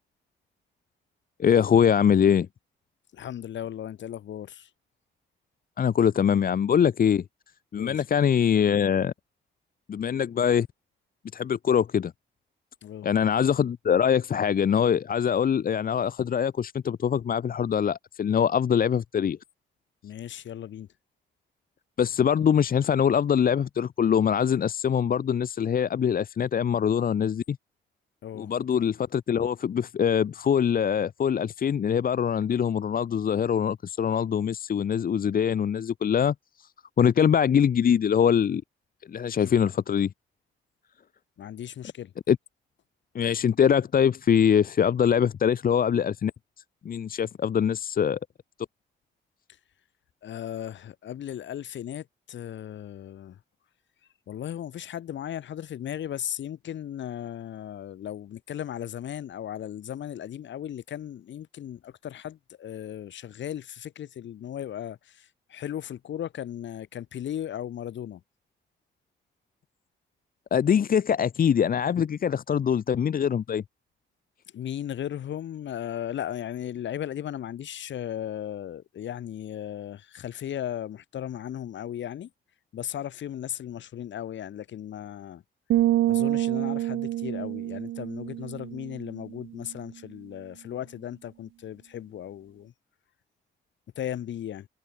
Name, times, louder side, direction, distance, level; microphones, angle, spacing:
voice 1, 1.4-2.5 5.8-7.2 7.7-9.1 9.9-10.7 11.3-12.1 13.0-19.4 22.0-27.6 28.4-36.7 37.0-38.6 39.1-40.1 42.3-42.4 43.1-46.3 46.8-48.2 70.5-73.6, left 8 dB, 45° left, 1.1 m, -23 dB
voice 2, 3.1-4.7 7.8-8.1 12.8-13.1 20.0-20.9 28.2-28.5 39.4-39.5 41.4-42.1 50.2-53.4 54.3-68.2 74.5-82.3 82.7-85.4 86.1-92.7 94.0-94.7, left 10 dB, 70° left, 7.5 m, -36 dB
sound 1, 85.7-89.4, right 14 dB, 75° right, 0.8 m, -27 dB
cardioid pair, 90°, 20 cm